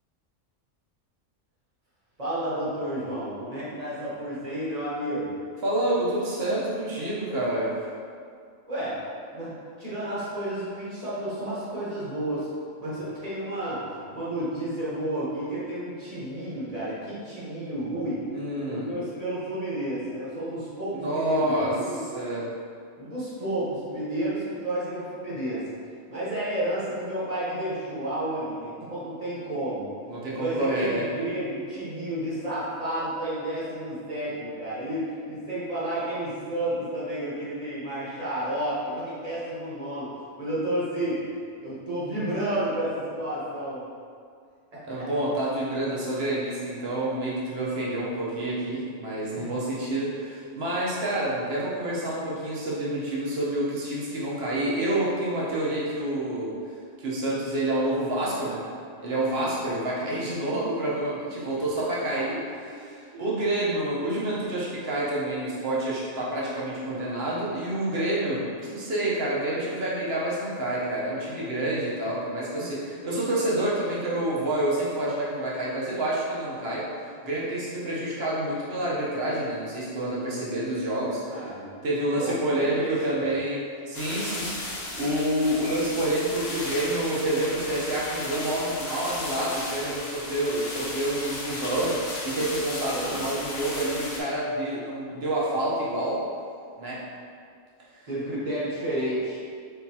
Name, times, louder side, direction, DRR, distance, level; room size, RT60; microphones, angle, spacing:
voice 1, 2.2-5.4 8.7-9.0 9.3-12.5 12.8-13.8 14.1-18.2 18.6-22.0 23.0-25.6 26.1-29.9 30.3-41.2 41.6-43.8 44.7-45.1 49.4-49.5 62.1-62.2 63.1-63.2 72.6-72.7 81.3-81.7 82.1-83.3 92.9-93.2 98.1-99.4, right 1 dB, 35° right, -10 dB, 1.1 m, -31 dB
voice 2, 5.6-7.7 18.3-18.9 20.9-21.8 22.1-22.5 30.1-31.0 44.8-56.6 57.0-58.6 59.0-81.6 81.8-96.2 96.8-97.0 98.0-98.1, right 1 dB, 55° right, -6 dB, 1.1 m, -28 dB
sound 1, 83.9-94.2, left 2 dB, 60° left, 0.9 m, -35 dB
3.8 x 3.5 x 2.8 m, 2.2 s
omnidirectional pair, 1.3 m